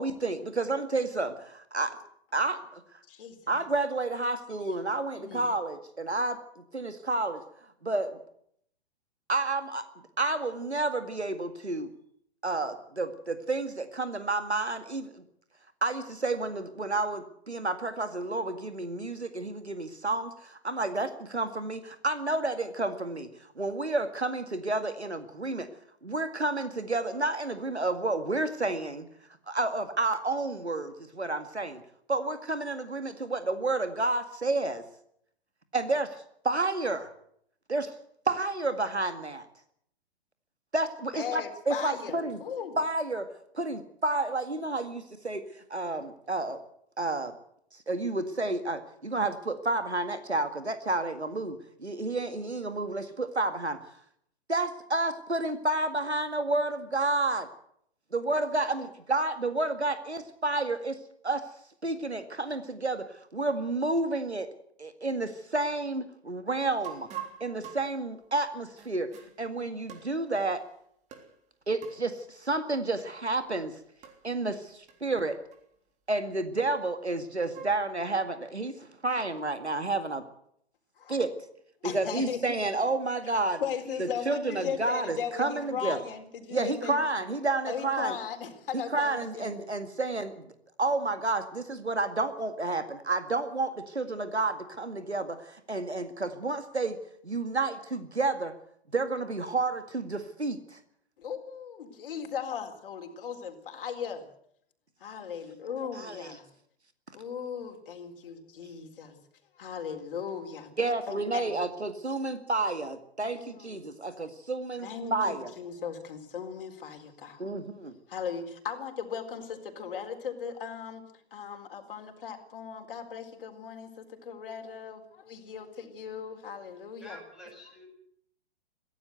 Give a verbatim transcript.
we think. Because let me tell you something. I I Jesus. I graduated high school and I went to college and I finished college, but I I'm, I will never be able to uh, the the things that come to my mind. Even I used to say when the, when I would be in my prayer class, the Lord would give me music and He would give me songs. I'm like, that didn't come from me. I know that didn't come from me. When we are coming together in agreement, we're coming together not in agreement of what we're saying, of our own words is what I'm saying. But we're coming in agreement to what the Word of God says. And there's fire. There's fire behind that. That's it's and like it's, it's like putting Ooh. fire, putting fire. Like you know how you used to say, um, uh, uh, you would say uh, you're gonna have to put fire behind that child because that child ain't gonna move. He, he ain't he ain't gonna move unless you put fire behind him. That's us putting fire behind the Word of God. The Word of God. I mean, God. The Word of God is fire. It's us speaking it, coming together. We're moving it in the same realm, in the same atmosphere. And when you do that, it just, something just happens in the spirit. And the devil is just down there having, he's crying right now, having a fit. Because he's saying, oh my God, the so children of God is coming together. Yeah, he crying. He down there oh, crying. He crying, he crying and, and, and saying, oh my gosh, this is what I don't want to happen. I don't want the children of God to come together. And and because once they unite together, they're going to be harder to defeat. Ooh, Jesus, Holy Ghost and fire. Hallelujah. Ooh, thank you, Jesus. Hallelujah. Yes, Renee, a consuming fire. Thank you, Jesus. A consuming Thank fire. You, Jesus, consuming fire, God. Mm-hmm. Hallelujah. I want to welcome Sister Coretta to the um um up on the platform. God bless you. Good morning, Sister Coretta. We yield to you. Hallelujah. God bless you.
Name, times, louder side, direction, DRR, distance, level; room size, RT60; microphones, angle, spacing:
voice 1, 0.0-2.0 2.3-2.8 3.5-7.4 7.8-8.2 9.3-9.8 10.2-11.9 12.4-15.2 15.8-25.7 26.0-29.1 29.5-31.8 32.1-34.8 35.7-37.1 37.7-37.9 38.3-39.5 40.7-42.4 42.8-43.3 43.5-46.6 47.0-47.3 47.9-53.8 54.5-57.5 58.1-61.0 61.2-61.4 61.8-64.5 64.8-67.1 67.4-69.1 69.4-70.6 71.7-73.7 74.2-75.4 76.1-80.2 81.1-81.3 81.8-83.6 84.0-86.0 86.5-88.2 88.9-90.5 90.8-97.0 97.2-98.5 98.9-100.8 105.9-106.3 110.8-115.5 117.4-117.9, right 2 dB, 90° right, 9 dB, 2.1 m, -30 dB
voice 2, 3.1-3.6 5.2-5.5 41.1-42.8 81.0-81.2 81.8-82.4 83.6-87.0 87.7-89.5 101.2-104.2 105.0-106.5 107.1-109.2 109.5-110.7 111.1-111.5 113.2-113.8 114.8-117.4 118.1-121.0 121.3-127.2, left 7 dB, 55° left, 5 dB, 4.1 m, -38 dB
sound 1, 66.8-69.4 69.9-70.6 71.1-71.4 71.8-72.1 73.0-73.1 73.4-73.5 74.0-74.3 74.9-75.0 75.5-75.6 76.1-76.5 77.2-77.9, right 10 dB, 20° right, 3.4 m, -45 dB
voice 3, 127.0-127.9, left 1 dB, ahead, 2 dB, 7.5 m, -48 dB
23.0 x 16.0 x 8.0 m, 0.69 s
figure-of-eight pair, 115°, 32 cm